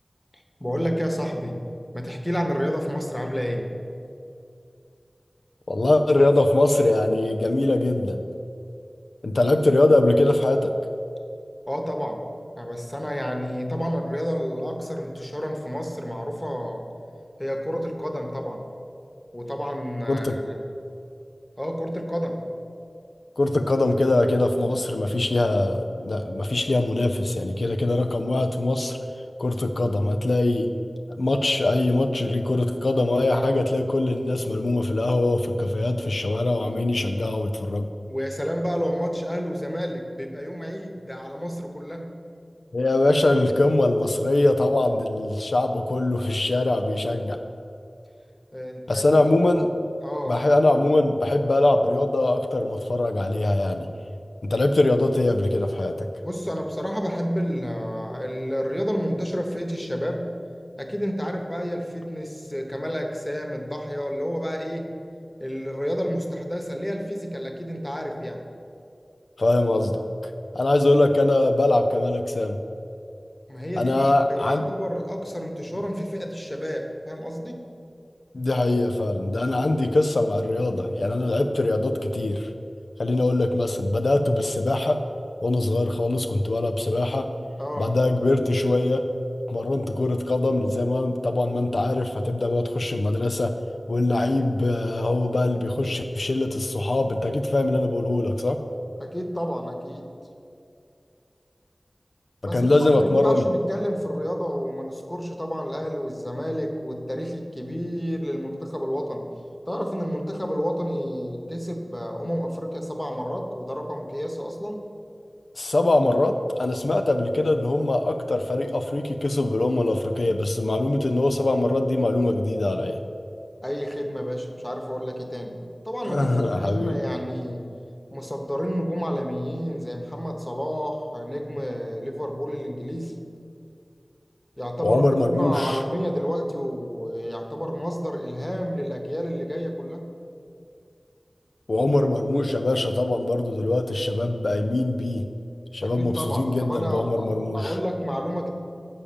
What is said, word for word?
بقول لك يا صاحبي، ما تحكي لي عن الرياضة في مصر عاملة ايه؟ والله الرياضة في مصر يعني جميلة جدا. انت لعبت رياضة قبل كده في حياتك؟ اه طبعا. آه، بس انا يعني طبعا الرياضة الاكثر انتشارا في مصر معروفة هي كرة القدم طبعا. وطبعا كرة اه آه، كرة القدم. كرة القدم كده كده في مصر مفيش ليها لا مفيش ليها منافس، يعني كده كده رقم واحد في مصر. كرة القدم هتلاقي ماتش أي ماتش ليه كرة القدم أو أي حاجة، تلاقي كل الناس ملمومة في القهوة وفي الكافيهات في الشوارع وعمالين يشجعوا ويتفرجوا. ويا سلام بقى لو ماتش اهلي وزمالك بيبقى يوم عيد ده على مصر كلها. هي يا باشا القمة المصرية طبعا، الشعب كله في الشارع بيشجع. آه، انت بس انا عموما بحب اه انا عموما بحب العب رياضه اكتر ما اتفرج عليها يعني. انت لعبت رياضات ايه قبل كده في حياتك؟ بص، انا بصراحة بحب ال- ال- الرياضة المنتشرة في فئة الشباب. اكيد انت عارف بقى، هي الفيتنس، كمال اجسام، الضاحية، اللي هو بقى ايه، الرياضة المستحدثة اللي هي الفيزيكال، اكيد انت عارف يعني. فاهم قصدك. انا عايز اقول لك انا بلعب كمال اجسام. ما هي انا دي اللي عن يعتبر الاكثر انتشارا في فئة الشباب، فاهم قصدي؟ دي حقيقه فعلا، ده انا عندي قصه مع الرياضه، يعني انا لعبت رياضات كتير. خليني اقول لك مثلا بدات بالسباحه. وانا صغير خالص كنت بلعب سباحه. بعدها اه. كبرت شويه اتمرنت كرة قدم زي ما طبعا ما انت عارف، هتبدأ بقى تخش المدرسة واللعيب آه، هو بقى اللي بيخش في شلة الصحاب. انت اكيد فاهم اللي انا بقوله لك صح؟ اكيد طبعا اكيد. بس فكان طبعا لازم ما ينفعش اتمرن. نتكلم في الرياضة وما نذكرش طبعا الاهلي والزمالك والتاريخ الكبير للمنتخب الوطني. تعرف ان المنتخب الوطني كسب امم افريقيا سبع مرات، وده رقم قياسي اصلا. سبع مرات؟ انا سمعت قبل كده ان هم اكتر فريق افريقي كسب بالامم الافريقيه، بس معلومه ان هو سبع مرات دي معلومه جديده عليا. اي خدمه يا باشا، مش عارف اقول لك ايه تاني. طبعا ما تنساش ان احنا حبيبي. يعني مصدرين نجوم عالميين زي محمد صلاح، نجم ليفربول الانجليزي، يعتبر وعمر ايقونه مرموش. عالميه دلوقتي، ويعتبر مصدر الهام للاجيال اللي جايه كلها. وعمر مرموش يا باشا طبعا برضو دلوقتي الشباب قايمين بيه. الشباب اكيد مبسوطين طبعا. طب جدا انا بعمر مرموش. اقول لك معلومه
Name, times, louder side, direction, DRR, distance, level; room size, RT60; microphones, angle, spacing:
voice 1, 0.3-1.6 1.9-3.7 11.7-12.2 12.6-16.8 17.4-18.6 19.3-20.4 21.6-22.5 38.1-42.1 48.5-49.0 50.0-50.4 56.2-60.3 60.8-64.9 65.4-68.4 73.5-77.7 87.6-87.9 99.0-100.1 102.4-109.2 109.7-114.8 123.6-127.7 128.1-133.2 134.6-140.0 145.8-148.5, equal, 15° left, 3 dB, 1.0 m, -30 dB
voice 2, 5.7-8.2 9.2-10.7 20.1-20.4 23.4-29.0 29.4-30.7 31.2-37.9 42.7-47.4 48.9-49.7 50.3-53.9 54.4-56.1 69.4-70.0 70.5-72.6 73.8-74.7 78.3-82.5 83.0-85.0 85.4-87.3 87.8-89.1 89.5-93.5 93.9-98.6 102.5-103.5 115.6-123.0 126.1-127.0 134.8-135.8 141.7-145.3 145.7-147.8, left 2 dB, 85° left, 5 dB, 0.4 m, -22 dB
7.4 x 5.0 x 6.8 m, 2.5 s
wide cardioid pair, 45°, 0 cm